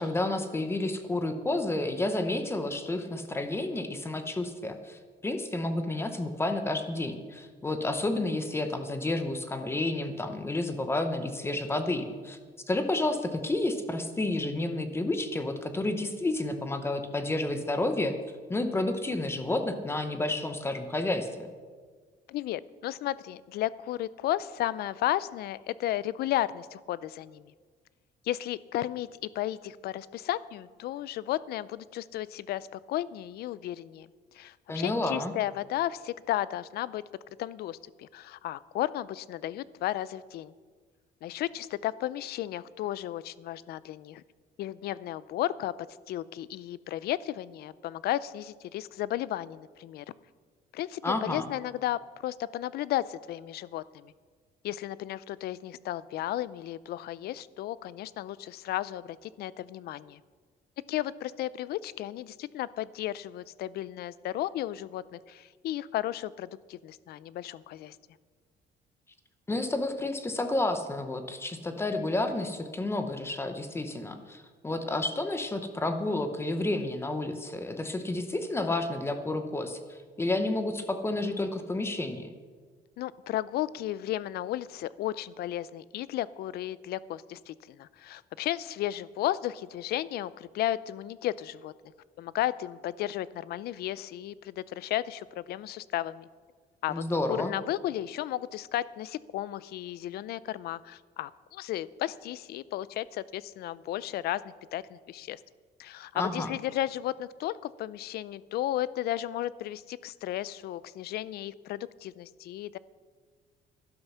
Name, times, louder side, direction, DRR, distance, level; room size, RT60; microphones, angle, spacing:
voice 1, 0.0-12.4 12.7-18.1 18.5-21.5 34.7-35.3 51.0-51.5 69.5-82.3 96.9-97.5 106.1-106.5, left 2 dB, 15° left, 8 dB, 0.8 m, -30 dB
voice 2, 22.3-27.5 28.3-29.1 29.3-34.1 34.3-37.0 37.4-40.5 41.2-44.2 44.6-45.7 46.1-50.1 50.7-54.1 54.6-60.2 60.9-68.0 83.0-91.7 92.2-96.3 96.8-97.0 97.3-104.4 104.7-105.4 105.8-112.8, left 13 dB, 65° left, 19 dB, 0.5 m, -34 dB
12.0 x 11.5 x 5.6 m, 1.5 s
cardioid pair, 165°, 18 cm